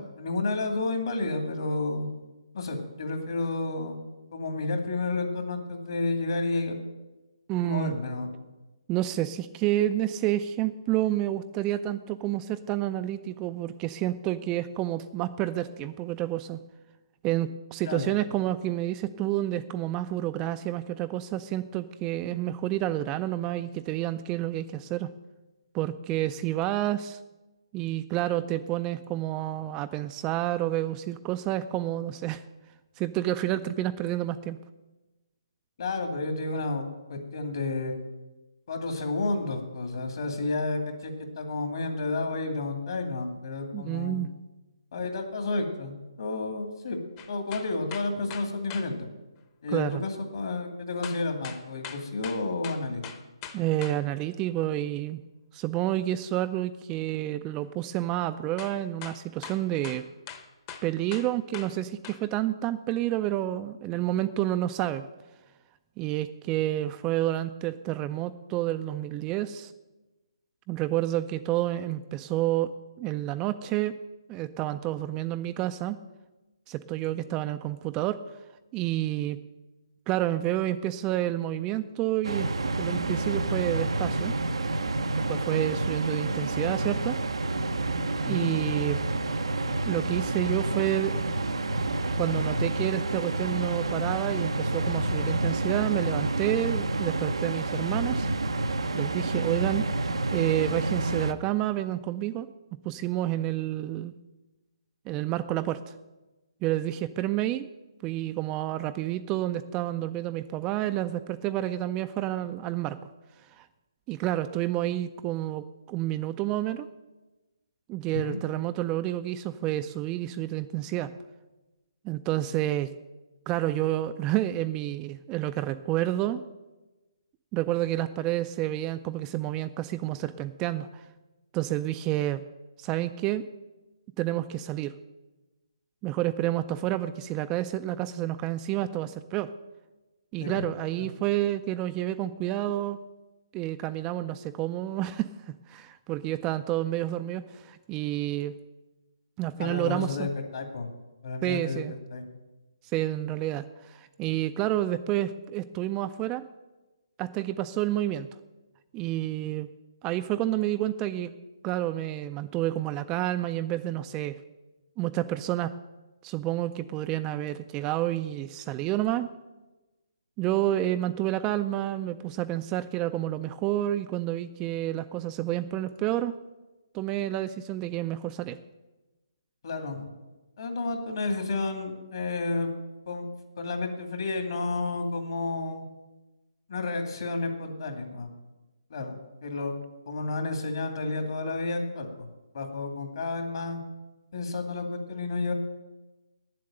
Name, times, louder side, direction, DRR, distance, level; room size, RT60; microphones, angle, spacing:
voice 1, 0.0-2.1 2.5-4.0 4.3-6.8 7.6-8.3 17.8-18.1 35.8-37.9 38.7-44.3 44.9-47.0 47.3-49.0 49.6-53.0 88.2-88.5 118.1-118.4 140.4-140.6 141.0-141.1 149.6-150.9 151.2-151.8 152.1-152.2 179.6-180.1 180.6-182.7 183.1-183.3 183.6-185.9 186.7-188.3 188.9-189.7 190.1-192.1 192.5-193.8 194.3-195.5, left 3 dB, 60° left, 4 dB, 2.3 m, -31 dB
voice 2, 7.5-8.0 8.9-16.6 17.2-25.1 25.7-27.2 27.7-32.4 33.0-34.6 43.7-44.3 49.7-50.0 53.5-55.2 55.5-60.0 60.8-65.0 66.0-69.7 70.7-72.7 73.0-74.0 74.3-76.0 76.7-78.2 78.7-79.4 80.1-82.5 82.8-84.3 85.3-87.2 88.3-89.0 89.9-91.2 92.2-98.3 98.9-99.9 100.3-102.5 102.8-104.1 105.1-105.9 106.6-107.7 108.0-113.0 113.6-113.7 114.1-116.9 117.9-121.1 122.0-122.9 123.5-126.4 127.5-131.0 131.5-132.4 132.8-133.5 134.2-135.0 136.0-139.5 140.3-143.0 143.5-145.3 145.7-148.5 149.4-150.3 151.4-151.9 152.9-156.4 157.2-158.3 158.9-159.7 160.0-161.3 161.6-164.4 165.0-165.7 166.2-169.3 170.4-176.4 176.9-178.6, right 14 dB, 20° right, 11 dB, 0.4 m, -29 dB
sound 1, 47.2-48.9 51.0-54.0 58.6-58.8 59.0-61.7 62.0-62.2, left 8 dB, 25° left, 0.9 m, -41 dB
sound 2, 82.2-101.3, right 2 dB, 85° right, 0.8 m, -29 dB
9.3 x 7.6 x 8.7 m, 1.1 s
hypercardioid pair, 150°, 3 cm